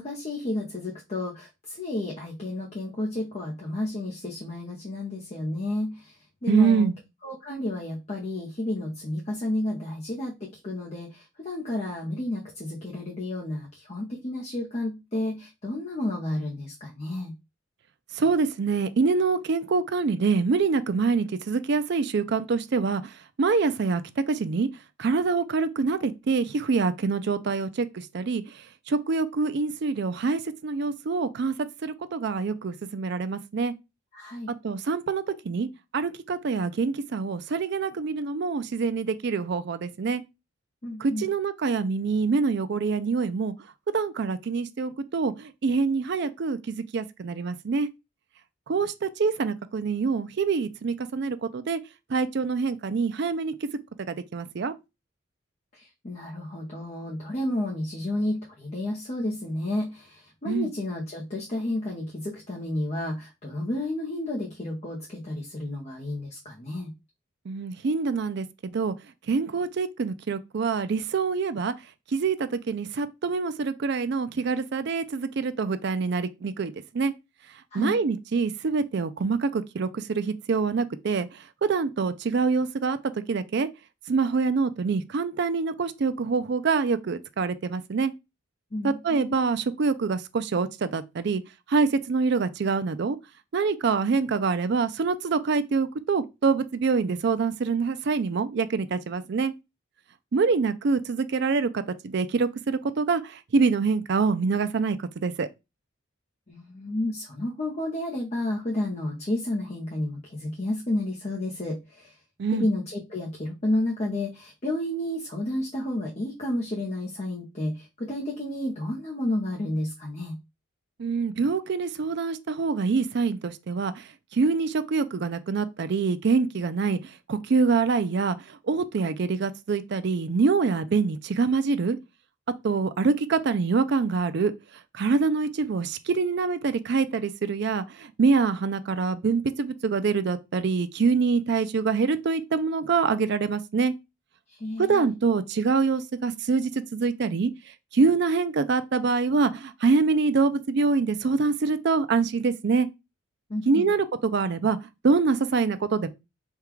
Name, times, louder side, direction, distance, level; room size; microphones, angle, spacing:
voice 1, 0.0-6.2 6.4-6.9 7.2-17.3 34.1-34.5 40.8-41.3 55.7-66.9 77.7-78.0 88.7-89.4 106.5-112.1 112.5-120.4 144.5-145.1 153.5-153.9, left 1 dB, 30° left, 0.7 m, -31 dB
voice 2, 6.5-6.9 18.2-23.0 23.4-24.0 24.3-24.7 25.0-27.9 28.1-28.4 28.9-31.5 31.8-33.7 34.6-35.7 35.9-40.2 41.0-43.5 43.9-47.9 48.7-51.8 52.1-53.5 54.1-54.7 60.5-60.7 67.5-68.5 68.7-68.9 69.3-71.7 72.1-77.1 77.7-81.3 81.6-83.0 83.3-83.7 84.1-88.1 88.8-91.4 91.7-93.2 93.5-99.5 100.3-105.5 112.4-112.7 121.0-123.9 124.3-127.0 127.3-128.4 128.7-132.0 132.6-134.5 134.9-143.9 144.8-147.5 147.9-152.9 153.7-154.8 155.0-156.1, right 4 dB, 55° right, 0.4 m, -25 dB
3.6 x 2.3 x 4.4 m
head